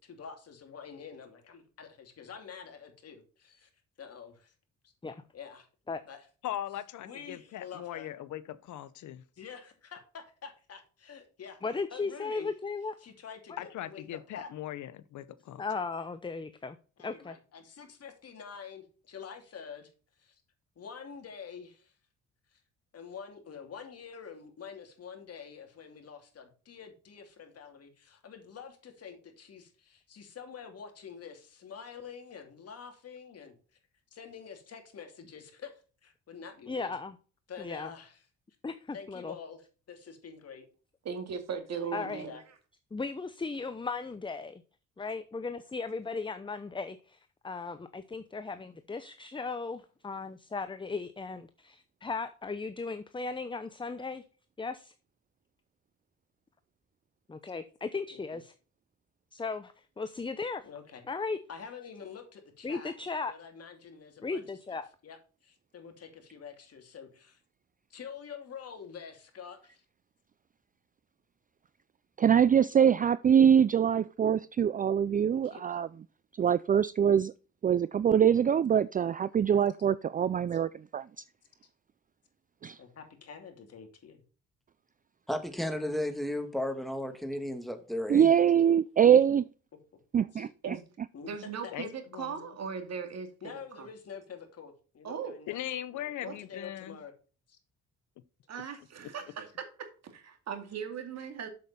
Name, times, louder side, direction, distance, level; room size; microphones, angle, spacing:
voice 1, 0.0-3.7 4.0-4.5 5.3-5.7 6.1-6.3 7.0-8.1 9.4-11.6 11.9-12.5 13.0-14.5 17.0-19.9 20.2-20.4 20.8-21.9 22.5-22.6 22.9-33.5 34.1-36.9 37.5-38.2 38.9-40.7 41.7-42.4 58.1-58.4 60.6-61.0 61.5-62.9 63.3-64.4 64.7-67.4 67.9-69.8 75.3-75.6 82.8-84.2 89.0-89.3 90.3-90.5 91.1-91.3 91.6-91.7 93.4-95.6 95.9-97.1, left 6 dB, 55° left, 2.8 m, -47 dB
voice 2, 6.4-9.2 13.6-15.6 91.7-92.5 95.5-97.0, left 12 dB, 75° left, 0.8 m, -39 dB
voice 3, 11.6-12.9 15.6-16.8 17.0-17.4 36.7-37.2 37.6-37.9 38.6-39.3 41.9-42.3 42.9-44.6 45.0-54.2 54.6-54.9 57.3-58.5 59.3-60.7 61.1-61.4 62.6-63.3 64.2-64.9, left 4 dB, 15° left, 0.7 m, -36 dB
voice 4, 41.0-42.4 90.6-90.8 91.2-93.3 93.8-93.9 95.0-95.4 96.2-96.4 98.5-101.5, right 6 dB, 60° right, 2.4 m, -38 dB
voice 5, 72.2-75.9 76.4-77.3 77.6-81.0 82.6-82.8 88.1-89.4 90.1-90.5, right 8 dB, 30° right, 0.3 m, -23 dB
voice 6, 85.3-88.3, left 1 dB, ahead, 2.0 m, -33 dB
7.6 x 7.3 x 4.2 m
cardioid pair, 90°, 30 cm